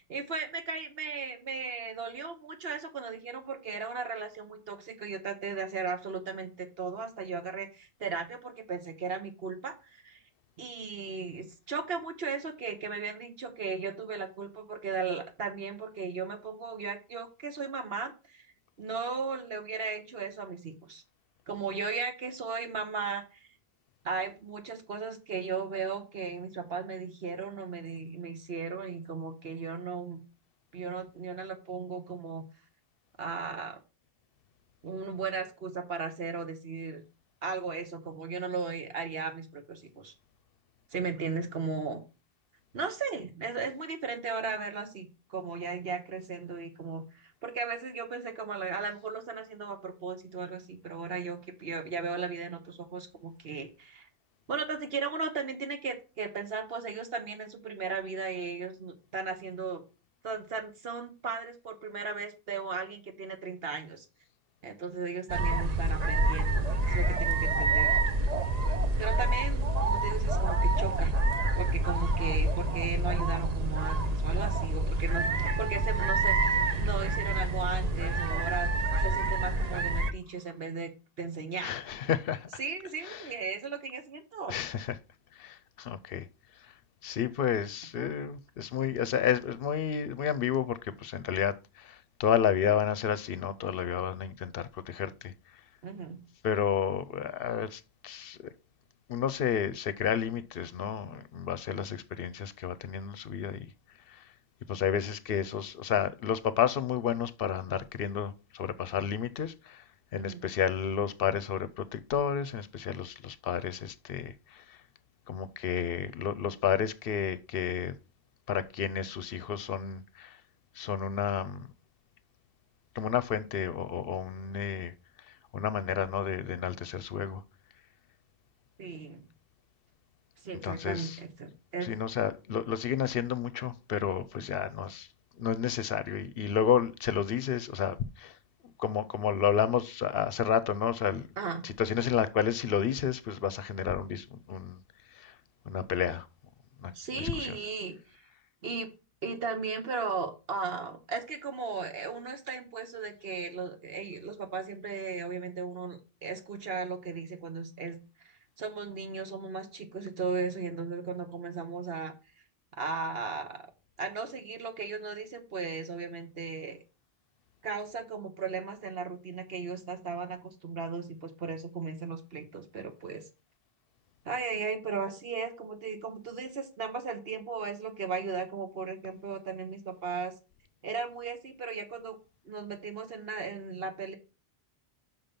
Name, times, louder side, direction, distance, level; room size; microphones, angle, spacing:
voice 1, 0.1-10.2 10.6-18.4 18.8-21.0 21.5-23.2 24.0-30.2 30.7-32.4 33.2-33.8 34.8-37.0 37.4-40.1 40.9-42.0 42.7-54.1 54.5-59.8 60.2-64.0 64.6-66.5 66.9-67.9 69.0-71.1 71.5-78.7 79.0-80.9 81.2-81.8 82.6-84.6 95.8-96.2 110.1-110.5 128.8-129.2 130.4-131.9 141.4-141.7 146.9-148.0 148.6-148.9 149.2-162.1 162.8-163.7 164.0-166.8 167.6-173.2 174.2-180.3 180.8-182.2 182.4-184.1, right 5 dB, 70° right, 1.3 m, -36 dB
sound 1, 65.3-80.1, right 2 dB, 45° right, 0.7 m, -27 dB
voice 2, 81.6-82.5 83.1-83.2 84.5-84.9 85.4-86.2 87.0-91.5 92.2-95.3 96.4-98.4 99.1-103.7 104.7-109.8 110.1-114.3 115.3-117.9 118.5-120.3 120.8-121.7 123.0-124.9 125.5-127.4 130.6-131.2 131.8-135.1 135.4-138.3 138.8-141.3 141.6-144.8 145.2-145.3 145.7-146.3 146.8-147.5, left 8 dB, 70° left, 0.8 m, -31 dB
5.9 x 5.7 x 5.2 m
omnidirectional pair, 1.0 m